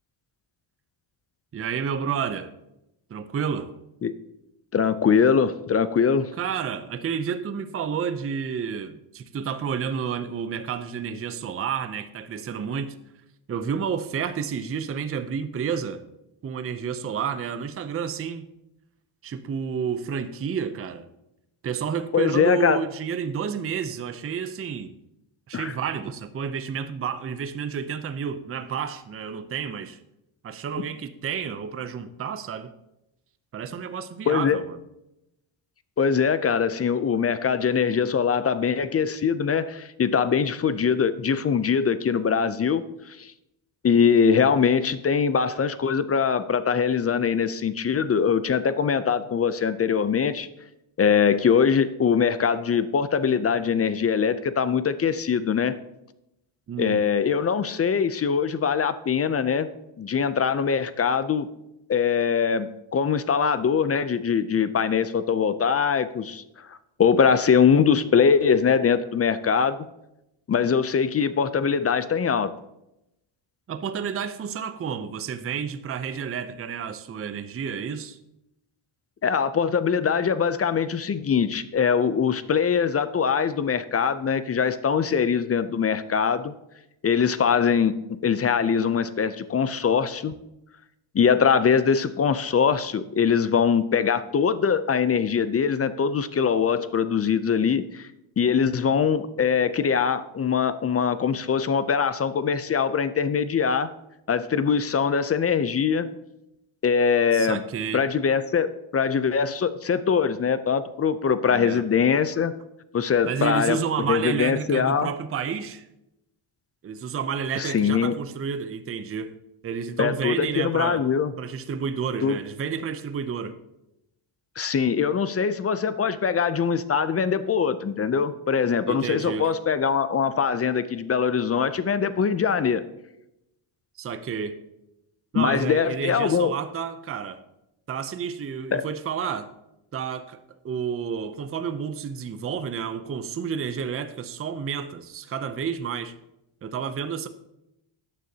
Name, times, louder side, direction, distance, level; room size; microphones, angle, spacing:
voice 1, 1.5-2.5 3.1-3.7 6.4-13.0 13.5-16.0 16.4-18.5 19.2-21.1 21.6-24.9 25.5-30.0 30.4-32.7 33.5-34.8 56.7-57.0 73.7-78.2 107.3-108.1 111.5-111.9 113.3-115.9 116.8-119.3 119.6-121.0 121.4-123.6 128.9-129.5 134.0-134.6 135.3-137.4 137.9-139.5 139.9-140.4 140.6-146.1 146.6-147.3, right 7 dB, 30° right, 0.5 m, -30 dB
voice 2, 4.7-6.3 22.1-22.8 25.5-25.8 34.3-34.6 36.0-43.3 43.8-50.5 51.0-55.8 56.8-59.7 60.0-61.5 61.9-69.9 70.5-72.5 79.2-86.5 87.0-88.0 88.2-90.4 91.1-98.1 98.4-103.9 104.3-106.1 106.8-107.6 107.9-112.5 112.9-115.1 117.6-118.2 120.0-121.3 122.2-122.4 124.6-132.8 135.3-136.5 138.7-138.8, left 6 dB, 30° left, 0.4 m, -22 dB
13.5 x 9.3 x 2.8 m
cardioid pair, 135°, 50 cm